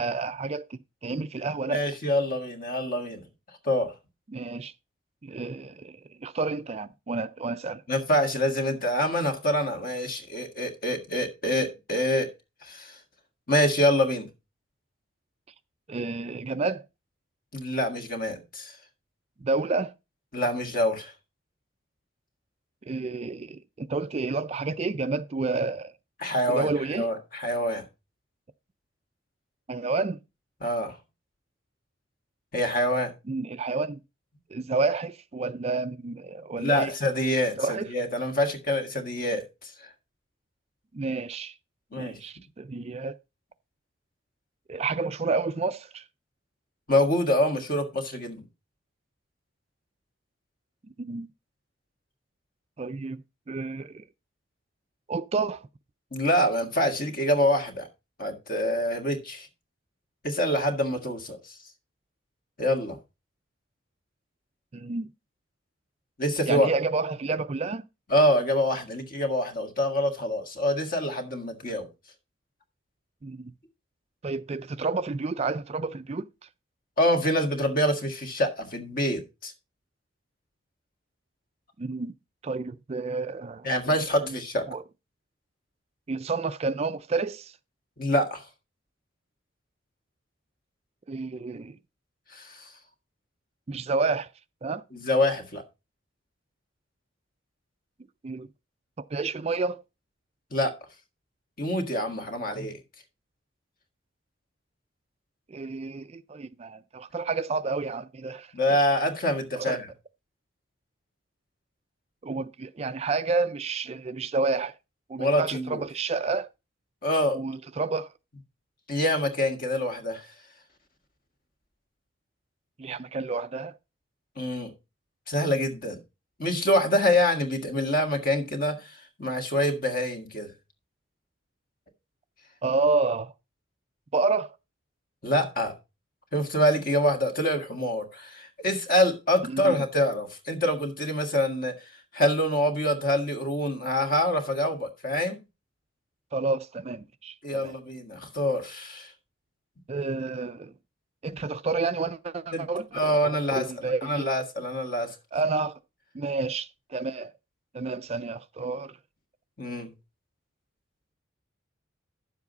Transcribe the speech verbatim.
حاجة بتتعمل في القهوة، لا. ماشي، يلا بينا يلا بينا اختار. ماشي. آه، اختار انت يعني وانا وانا اسالك. ما ينفعش، لازم انت. اهم انا اختار انا. ماشي إيه إيه إيه إيه إيه إيه. ماشي يلا بينا. آه، جماد. لا مش جماد. دولة. لا مش دولة. آه، انت قلت ايه الاربع حاجات؟ ايه جماد و... حيوان ودول وايه؟ حيوان حيوان. حيوان. اه هي حيوان. م، الحيوان زواحف ولا ولا لا ايه؟ ثدييات زواحف. ثدييات، انا ما ينفعش اتكلم ثدييات. ماشي. ماشي. ماشي دي حاجة مشهورة قوي في مصر. موجودة، اه مشهورة في مصر جدا. م، طيب. آه، قطة. لا ما ينفعش، ليك إجابة واحدة، ما تهبطش، اسأل لحد ما توصل. يلا، م، لسه في يعني هي وقت. إجابة واحدة في اللعبة كلها؟ اه إجابة واحدة، ليك إجابة واحدة، قلتها غلط خلاص، اقعد اسأل لحد ما تجاوب. م، طيب بتتربى في البيوت؟ عايز تتربى في البيوت؟ اه في ناس بتربيها بس مش في الشقة، في البيت. م، طيب. آه، يعني ما ينفعش تتحط في الشقة. يتصنف كأنه مفترس؟ لا. إيه، مش زواحف ها؟ الزواحف لا. إيه، طب بيعيش في المية؟ لا، يموت يا عم حرام عليك. إيه إيه، طيب ما انت مختار حاجة صعبة أوي يا عمي ده. ده أدفع من التفاهة. هو بي- يعني حاجة مش مش زواحف، وما ولا ينفعش تتربى في طيور. الشقة، اه وتتربى ليها مكان كده لوحدها. ليها مكان لوحدها. امم سهلة جدا. مش لوحدها يعني، بيتعمل لها مكان كده مع شوية بهايم كده. آه، بقرة. لا، شفت بقى، ليك إجابة واحدة، طلع الحمار. اسأل أكتر مم. هتعرف. أنت لو قلت لي مثلا هل لونه أبيض، هل لي قرون، ه- هعرف أجاوبك، فاهم؟ خلاص تمام ماشي يلا تمام. بينا اختار. آه، انت هتختار يعني وانا انت اقول اه انا اللي هسأل ولا انا اللي ايه؟ هسأل انا اللي هسأل. انا ماشي تمام. تمام ثانية اختار. امم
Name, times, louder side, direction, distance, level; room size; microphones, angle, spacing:
voice 1, 0.0-1.8 4.3-4.7 5.2-7.8 15.9-16.8 19.4-19.9 22.9-25.9 26.5-27.1 29.7-30.2 33.3-34.0 34.5-36.9 37.6-37.9 40.9-41.5 41.9-43.2 44.7-46.0 51.0-51.3 52.8-53.2 53.5-54.1 55.1-55.6 64.7-65.1 66.5-67.8 73.2-73.5 74.2-76.3 81.8-82.1 82.4-83.7 84.2-84.4 84.7-84.8 86.1-87.5 91.1-91.8 93.7-94.3 94.6-94.8 98.2-98.5 99.0-99.8 105.5-108.5 109.6-109.8 112.2-114.7 115.1-116.5 117.3-118.1 122.8-123.7 132.6-133.3 134.1-134.5 139.4-139.8 146.3-147.7 149.9-150.7 151.2-154.3 155.3-155.7 156.1-157.3 157.7-159.0, right 3 dB, 30° right, 0.4 m, -30 dB
voice 2, 1.7-3.2 3.6-3.9 7.9-12.3 12.6-13.0 13.5-14.3 17.5-18.8 20.3-21.1 26.2-27.8 30.6-31.0 32.5-33.1 36.6-39.9 41.9-42.2 46.9-48.4 56.1-57.9 58.2-59.5 60.2-61.5 62.6-63.0 66.2-66.7 68.1-71.9 77.0-79.5 83.6-84.7 88.0-88.4 92.3-92.7 94.9-95.6 100.5-100.8 101.6-102.8 108.5-109.9 115.2-115.8 117.0-117.4 118.9-120.3 124.4-124.7 125.3-126.0 126.4-130.5 135.2-135.7 136.3-141.8 142.1-145.4 147.4-149.1 152.5-152.7 152.9-155.2 159.6-159.9, equal, 45° left, 1.8 m, -26 dB
10.5 x 7.3 x 4.0 m
head